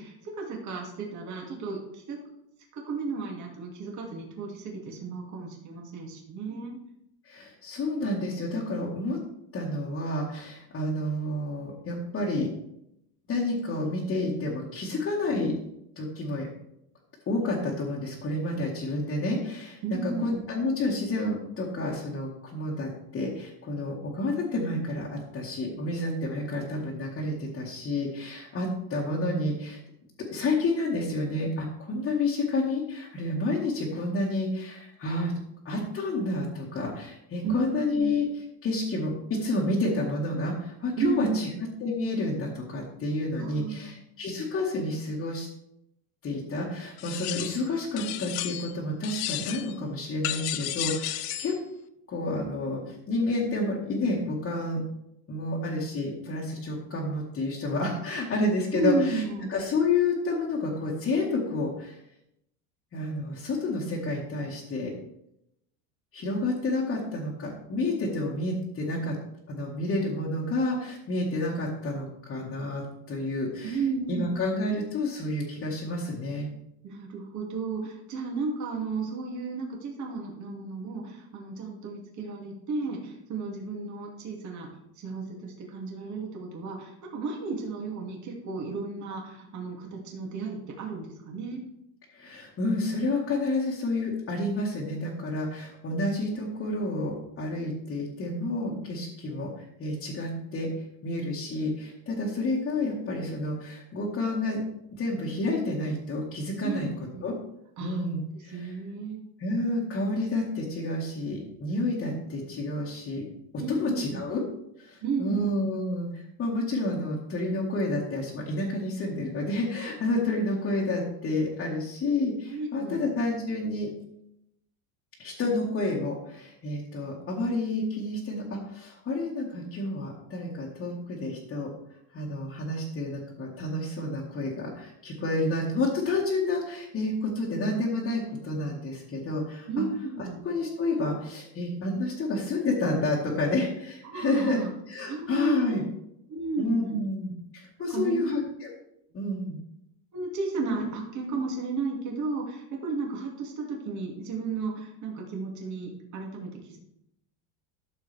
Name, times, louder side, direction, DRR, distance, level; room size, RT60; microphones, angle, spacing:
voice 1, 0.0-2.2 2.7-6.8 19.8-20.5 37.4-38.1 41.0-41.5 43.4-43.9 58.7-59.5 73.6-74.3 76.8-91.6 106.6-106.8 107.1-107.3 107.8-108.0 108.5-109.2 113.6-114.3 115.0-115.4 122.5-123.0 139.7-140.4 144.0-144.7 145.1-145.8 146.3-147.0 147.8-148.3 150.1-156.8, right 4 dB, 40° right, -1 dB, 2.6 m, -33 dB
voice 2, 7.2-9.2 9.5-12.5 13.3-15.5 16.0-16.5 17.3-29.8 30.2-35.3 35.7-41.5 41.8-45.5 46.2-51.6 52.1-54.8 55.3-59.2 59.5-62.0 62.9-64.9 66.1-69.2 69.5-73.8 74.1-76.5 92.1-99.5 99.8-100.7 101.0-104.6 105.0-106.9 107.2-107.3 107.8-108.7 109.4-113.3 113.7-114.4 114.8-123.9 125.2-131.7 132.1-139.8 140.2-145.8 146.6-148.7 149.1-149.6 150.8-150.9, left 2 dB, 30° left, -5 dB, 2.0 m, -30 dB
sound 1, 47.0-47.7 48.0-48.8 49.0-49.7 50.2-51.6, left 13 dB, 85° left, 1.0 m, -33 dB
13.5 x 7.1 x 3.5 m, 0.79 s
cardioid pair, 150°, 45 cm